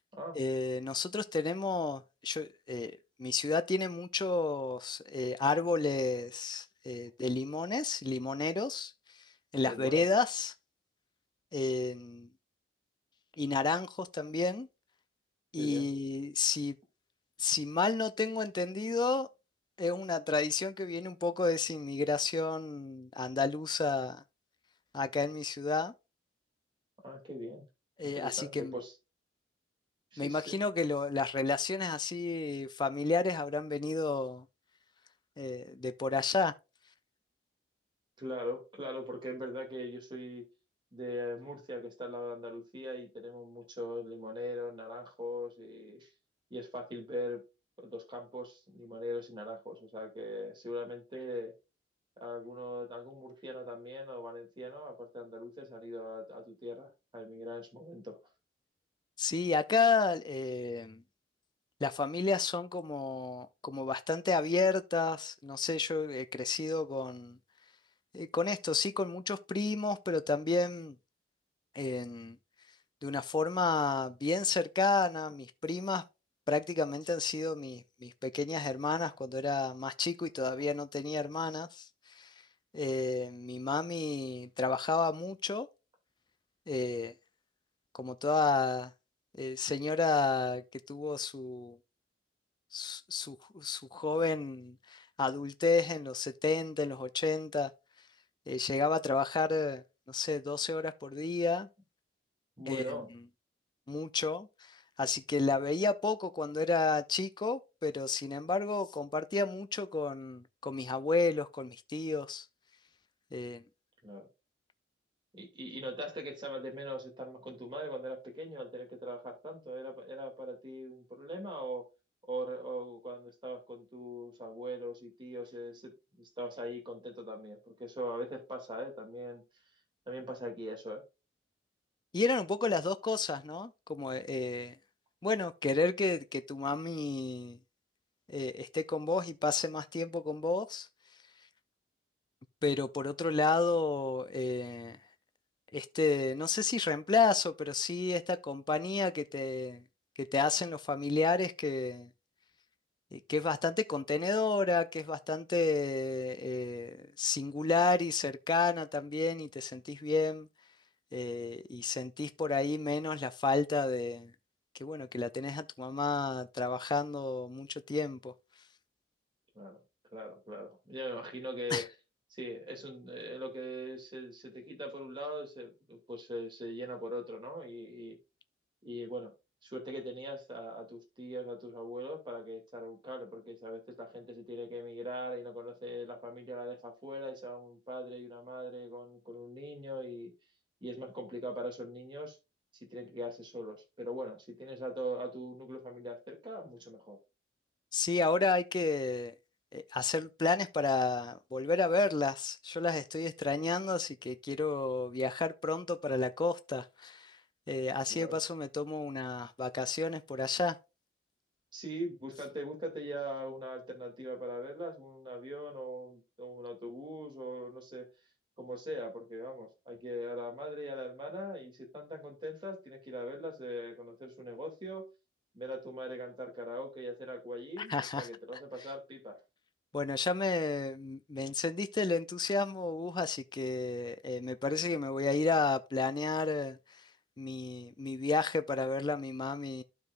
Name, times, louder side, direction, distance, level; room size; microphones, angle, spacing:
voice 1, 0.4-8.9 9.5-10.5 11.5-12.3 13.4-14.7 15.5-16.7 17.4-19.3 19.8-24.2 24.9-25.9 28.0-28.7 30.2-34.4 35.4-36.5 59.2-61.0 61.8-67.4 68.1-71.0 71.7-72.4 73.0-76.0 76.5-81.9 82.2-82.3 82.7-85.7 86.7-87.1 87.9-88.9 89.4-90.6 90.9-91.8 92.7-97.7 98.5-99.8 100.1-101.7 102.7-102.8 103.9-112.4 113.3-113.6 132.1-134.7 135.2-137.6 138.3-140.9 142.6-145.0 145.7-149.8 150.3-152.1 153.1-160.5 161.1-164.3 164.8-168.3 171.7-171.8 197.9-199.3 199.7-207.4 207.7-210.8 227.8-228.3 229.9-236.8 237.4-239.8, left 4 dB, 25° left, 0.4 m, -31 dB
voice 2, 9.7-10.1 15.6-15.9 27.0-27.6 28.0-28.9 30.1-30.6 38.2-40.5 40.9-46.1 46.5-47.4 47.8-51.5 52.2-58.2 102.6-103.1 114.0-114.3 115.3-121.8 122.3-129.4 130.1-131.0 169.5-169.8 170.1-171.8 172.3-178.2 178.8-179.3 179.6-190.3 190.8-192.4 192.7-197.2 208.1-208.4 211.7-218.1 218.6-225.1 225.5-229.4, equal, 25° right, 2.3 m, -41 dB
12.0 x 4.7 x 2.4 m
head